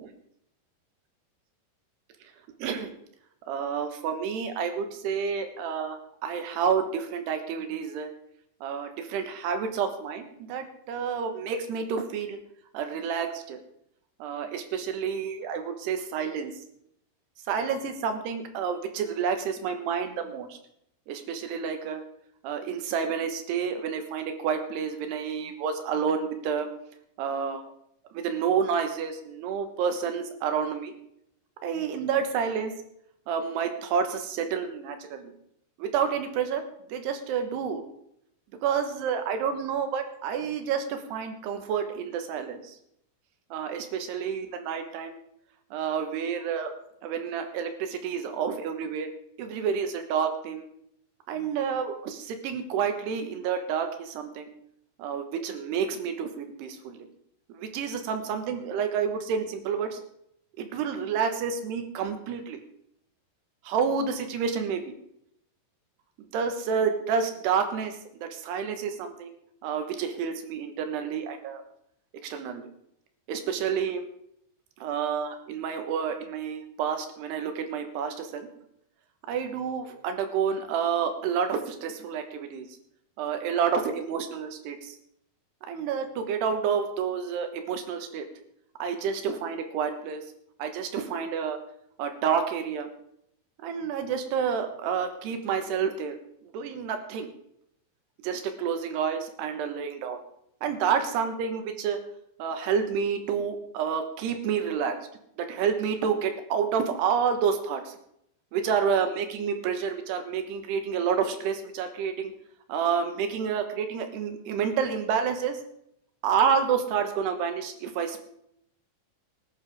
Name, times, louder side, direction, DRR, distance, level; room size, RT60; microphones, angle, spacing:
voice 1, 2.6-2.9 3.5-8.1 8.6-12.4 12.7-13.6 14.2-16.5 17.5-20.6 21.1-22.0 22.4-26.7 27.2-27.7 28.1-30.9 31.6-32.7 33.3-35.3 35.8-36.6 36.9-37.9 38.6-42.8 43.5-45.2 45.7-46.7 47.0-49.1 49.4-50.7 51.3-54.5 55.0-57.1 57.5-60.0 60.6-62.6 63.6-64.9 66.3-68.0 68.2-69.3 69.6-71.6 72.2-72.7 73.3-74.0 74.8-78.5 79.3-82.7 83.2-84.9 85.7-88.3 88.8-90.2 90.6-91.6 92.0-92.9 93.6-96.2 96.5-97.3 98.2-100.2 100.6-102.0 102.4-105.0 105.4-108.0 108.5-112.3 112.7-115.6 116.2-118.2, right 7 dB, 75° right, 7 dB, 3.3 m, -29 dB
19.0 x 11.0 x 3.6 m, 0.74 s
omnidirectional pair, 5.1 m